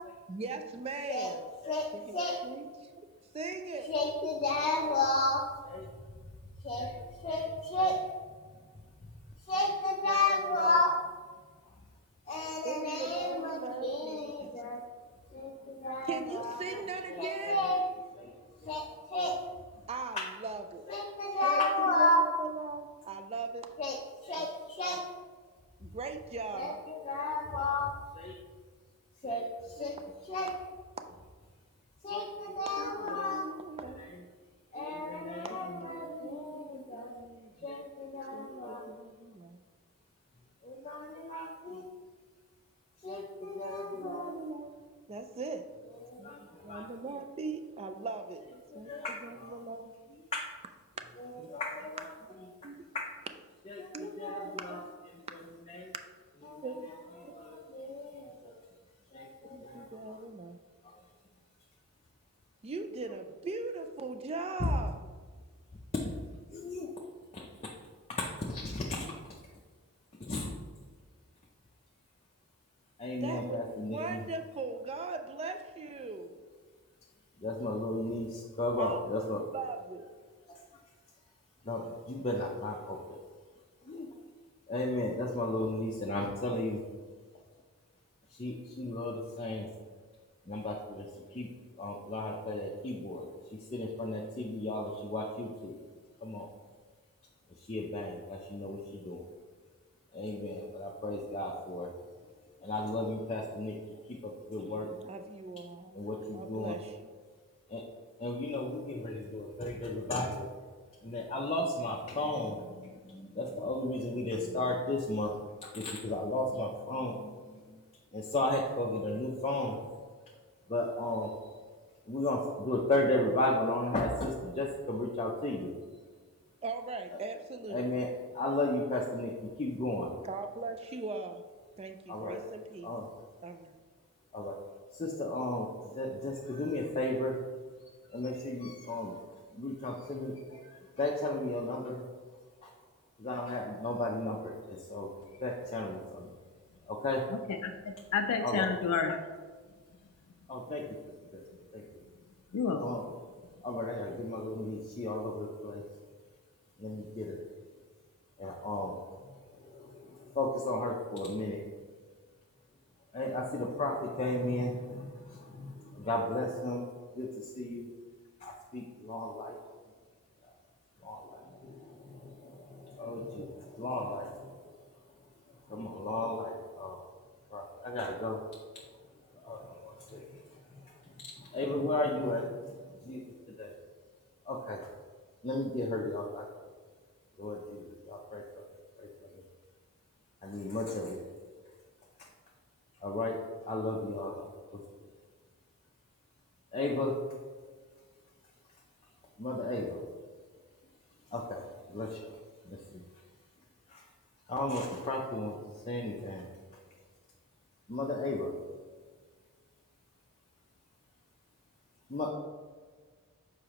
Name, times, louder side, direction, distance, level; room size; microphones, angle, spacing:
voice 1, 0.3-1.4 1.9-3.0 3.3-3.9 4.2-4.3 12.6-14.5 16.1-17.6 19.9-20.9 21.4-23.7 24.4-24.5 25.8-26.9 31.0-31.1 32.8-34.1 35.4-37.7 38.3-39.6 43.9-44.7 45.1-45.7 46.2-48.4 48.7-49.9 51.0-51.1 51.4-51.5 52.6-52.8 53.9-55.1 56.6-56.9 57.2-57.5 59.5-60.6 62.6-65.0 73.2-76.3 78.8-79.0 79.5-80.1 86.2-86.3 104.6-106.0 106.3-107.1 126.6-128.0 130.2-131.4 131.8-132.9 133.4-133.7, right 3 dB, 25° right, 0.3 m, -40 dB
voice 2, 3.9-5.8 6.6-8.0 9.0-9.1 9.5-10.9 12.3-14.8 15.3-16.8 17.1-18.3 18.6-18.8 19.1-19.4 20.9-22.2 23.8-24.0 24.2-25.0 26.5-28.3 29.2-30.0 30.3-30.5 32.0-33.5 34.0-34.1 34.7-37.1 37.6-38.9 40.6-41.9 43.0-44.4 45.9-46.9 48.7-49.6 50.3-50.4 51.2-52.1 53.7-54.8 55.1-55.9 56.5-56.7 57.2-58.6 59.1-60.2 60.8-60.9 64.6-64.7 66.0-66.1 66.5-66.9 67.3-67.5 68.1-69.1 70.2-70.5 73.0-74.2 77.4-79.4 81.6-83.2 83.8-84.2 84.7-86.8 88.3-89.7 90.5-91.5 91.8-93.3 93.7-95.8 96.2-96.5 97.6-99.3 100.1-101.9 102.6-103.8 104.1-104.9 105.9-106.8 107.7-107.8 108.2-110.5 111.0-115.4 115.6-117.6 118.1-119.8 120.7-121.3 122.1-125.7 127.7-128.1 128.3-129.3 129.6-130.1 132.1-132.4 132.8-133.1 134.3-134.6 134.9-137.4 138.1-139.2 139.5-142.0 142.6-142.7 143.2-145.1 145.4-146.4 146.9-147.2 148.4-148.7 150.5-150.8 151.3-151.4 151.7-151.8 152.8-153.0 153.6-155.8 156.8-157.4 158.4-159.0 159.2-161.6 163.1-166.8 167.1-167.9 168.4-169.6 171.0-174.8 175.7-177.1 177.5-178.4 179.3-180.4 180.7-183.7 184.5-184.8 185.4-186.4 187.4-188.6 189.0-189.4 190.4-191.2 193.0-193.4 193.6-194.5 194.7-194.8 196.7-197.1 199.4-200.0 201.3-202.3 202.7-203.0 203.9-204.0 204.5-206.5 207.9-208.5 212.1-212.3, left 2 dB, 25° left, 0.5 m, -34 dB
voice 3, 147.3-149.2 152.5-152.8, left 5 dB, 80° left, 0.4 m, -31 dB
6.6 x 4.7 x 3.0 m
head